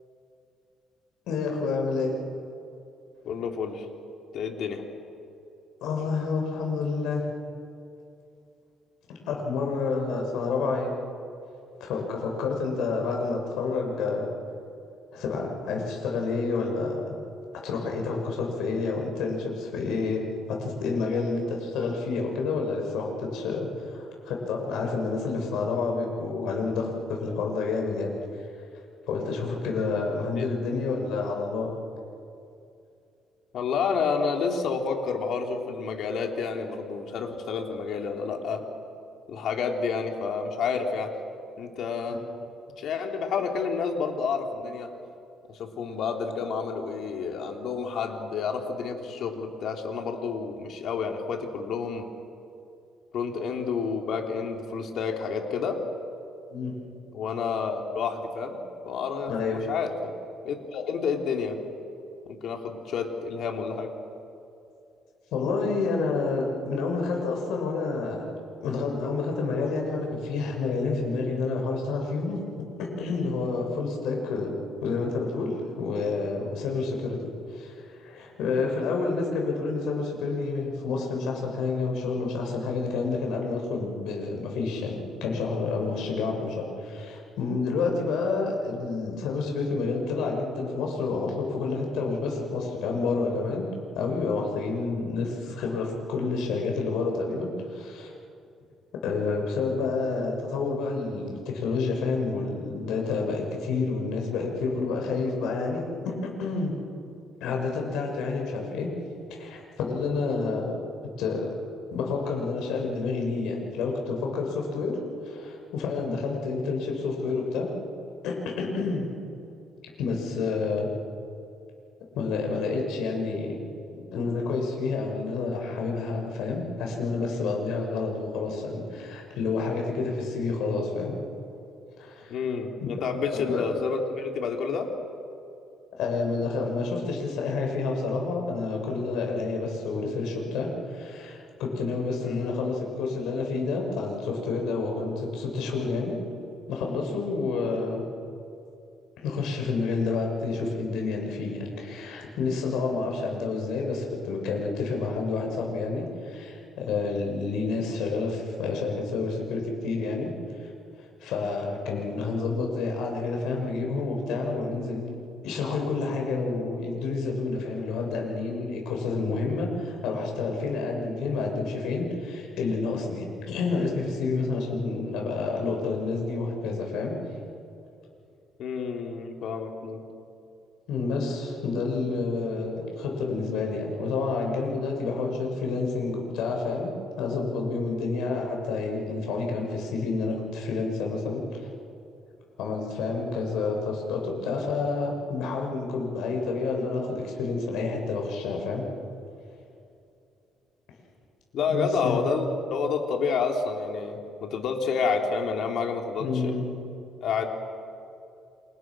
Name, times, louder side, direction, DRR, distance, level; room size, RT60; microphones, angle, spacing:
voice 1, 1.3-2.1 5.8-7.2 9.1-10.9 11.8-14.3 15.1-17.2 17.6-20.2 20.5-28.1 29.1-31.7 56.5-56.7 59.3-59.6 65.3-68.3 68.6-72.4 72.8-74.5 74.8-77.2 77.5-93.7 93.9-98.1 99.0-106.8 107.4-108.9 109.4-110.8 111.2-111.5 111.9-115.0 115.2-117.7 118.2-119.1 120.0-120.9 122.1-123.6 123.9-131.1 132.0-132.4 132.8-132.9 133.3-133.8 136.0-146.2 146.7-148.0 149.2-160.3 161.2-165.1 165.4-177.1 180.9-191.7 192.6-198.9 201.7-202.2 206.2-206.7, left 4 dB, 85° left, 1 dB, 6.7 m, -29 dB
voice 2, 3.3-3.9 4.3-4.8 30.4-30.5 33.5-38.6 39.3-41.1 41.6-42.2 42.8-44.9 45.5-52.1 53.1-55.8 57.1-60.1 60.4-61.6 62.3-63.9 132.3-134.9 142.2-142.5 178.6-180.0 201.5-206.6 207.2-207.4, left 5 dB, 65° left, 2 dB, 3.8 m, -29 dB
30.0 x 27.5 x 6.5 m, 2.6 s
cardioid pair, 100°, 0 cm